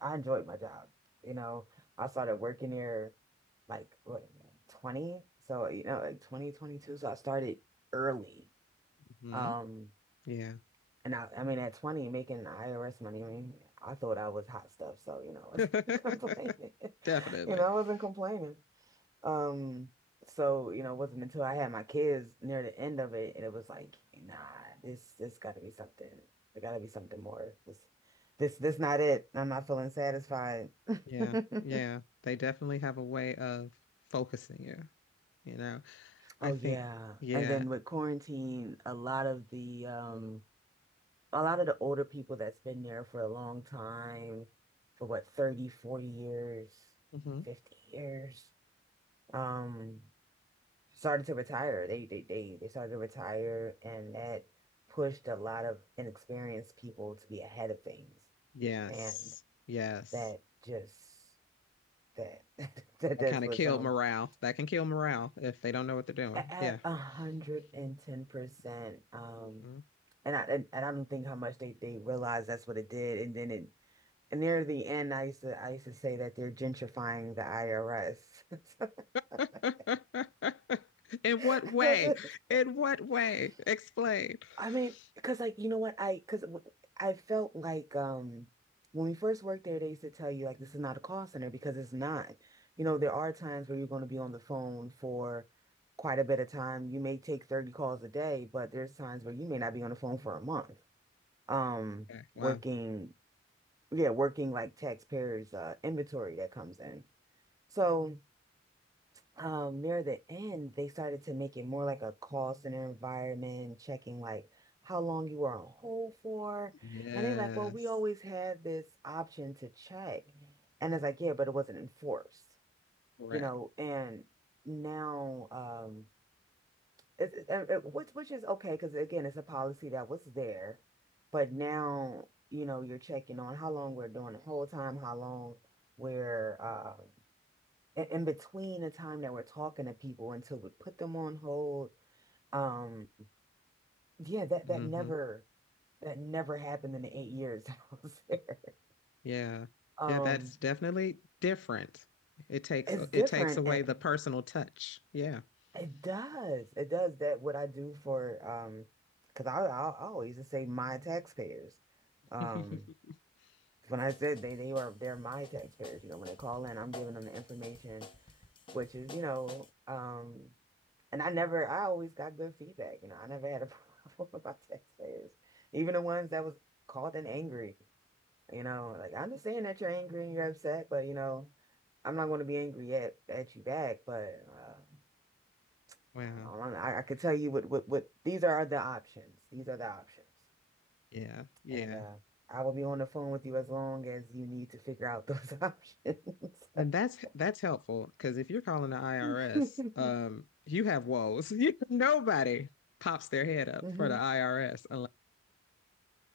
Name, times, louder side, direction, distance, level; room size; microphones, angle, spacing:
voice 1, 0.0-0.9 1.2-1.6 2.0-3.1 3.7-4.4 4.7-5.2 5.5-7.6 7.9-8.4 9.3-9.9 11.0-15.7 16.0-18.6 19.2-19.9 20.3-26.2 26.5-27.7 28.4-31.8 36.4-40.4 41.3-44.5 45.0-46.7 47.4-47.6 47.9-48.4 49.3-50.0 51.0-54.4 54.9-58.1 58.9-59.3 60.1-60.4 60.6-60.9 62.2-62.7 63.0-63.9 66.3-69.6 70.2-73.7 74.3-78.9 81.4-82.2 83.1-83.3 84.6-85.0 85.2-86.6 87.0-88.5 88.9-95.4 96.0-100.8 101.5-102.1 102.4-103.1 103.9-107.0 107.7-108.2 109.4-114.5 114.8-120.5 120.8-122.4 123.3-124.2 124.7-126.0 127.2-130.8 131.3-135.6 136.0-137.1 138.0-141.9 142.5-143.1 144.2-145.4 146.0-148.6 150.0-150.5 152.9-153.9 155.7-158.8 159.4-161.7 162.3-162.8 163.8-168.1 168.7-170.5 171.1-175.3 175.5-176.6 176.9-177.7 178.5-181.5 182.0-185.0 186.3-190.2 191.7-192.2 192.5-196.8 199.2-200.1 203.8-204.2, right 2 dB, 20° right, 0.6 m, -37 dB
voice 2, 9.2-9.5 10.3-10.6 15.6-16.4 17.0-17.6 31.1-31.4 31.6-32.0 32.3-33.7 34.1-34.9 35.5-36.1 36.4-36.8 37.2-37.6 47.1-47.5 58.5-59.2 59.7-60.1 63.3-66.8 69.4-69.8 79.4-80.8 81.1-82.1 82.5-84.6 102.1-102.6 116.8-117.7 123.2-123.5 144.7-145.1 149.2-149.7 150.1-151.9 152.5-155.4 162.4-162.8 163.1-163.2 186.1-186.5 191.1-192.0 196.8-199.6 200.0-202.7 203.0-205.1, left 6 dB, 85° left, 0.4 m, -34 dB
sound 1, 164.0-169.7, left 3 dB, 30° left, 1.0 m, -52 dB
7.3 x 4.5 x 3.3 m
head